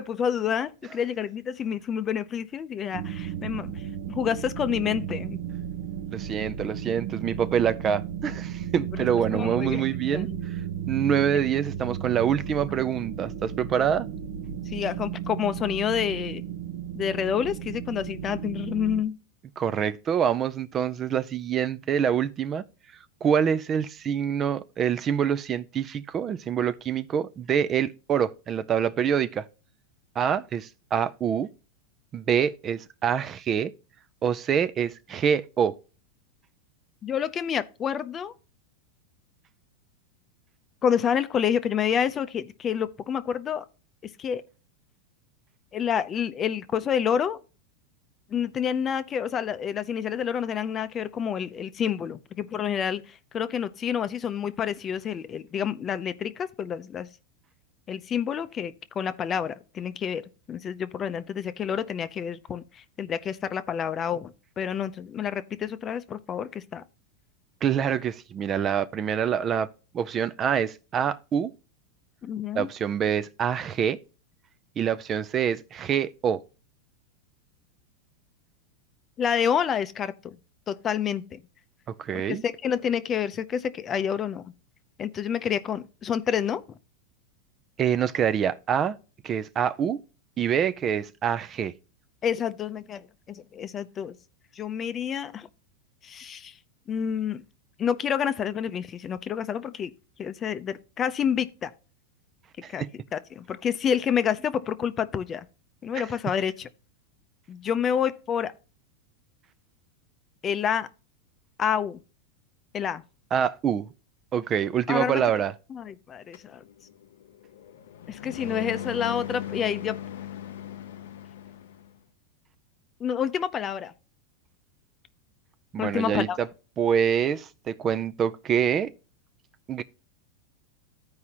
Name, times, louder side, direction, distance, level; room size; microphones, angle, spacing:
voice 1, 0.0-5.4 8.8-10.4 14.7-16.4 16.9-19.1 37.0-38.3 40.8-43.7 44.0-44.4 45.7-47.4 48.3-57.1 57.9-66.8 72.2-72.7 79.2-80.4 80.7-81.4 82.3-84.5 85.0-86.6 92.2-94.2 94.5-95.5 96.0-96.6 96.9-97.4 97.8-99.9 100.2-101.7 102.7-105.5 105.8-106.7 107.5-108.5 110.4-110.9 111.6-112.0 112.7-113.0 114.9-115.2 115.7-116.6 118.1-120.0 123.0-123.9 125.8-126.4, left 8 dB, 25° left, 0.5 m, -28 dB
sound 1, 2.9-19.0, right 9 dB, 70° right, 0.7 m, -34 dB
voice 2, 6.1-10.3 10.9-14.1 19.6-22.6 23.2-29.5 30.2-31.5 32.1-33.7 34.2-35.8 67.6-69.7 69.9-71.5 72.6-74.0 74.8-76.4 81.9-82.4 87.8-89.0 89.2-90.0 90.4-91.7 102.6-102.9 105.9-106.1 113.3-113.9 114.3-115.5 125.7-126.5 126.8-128.9 129.7-129.8, right 8 dB, 30° right, 0.4 m, -26 dB
sound 2, 116.3-121.9, left 11 dB, 85° left, 0.5 m, -38 dB
14.5 x 4.8 x 2.8 m
supercardioid pair, 135°, 0 cm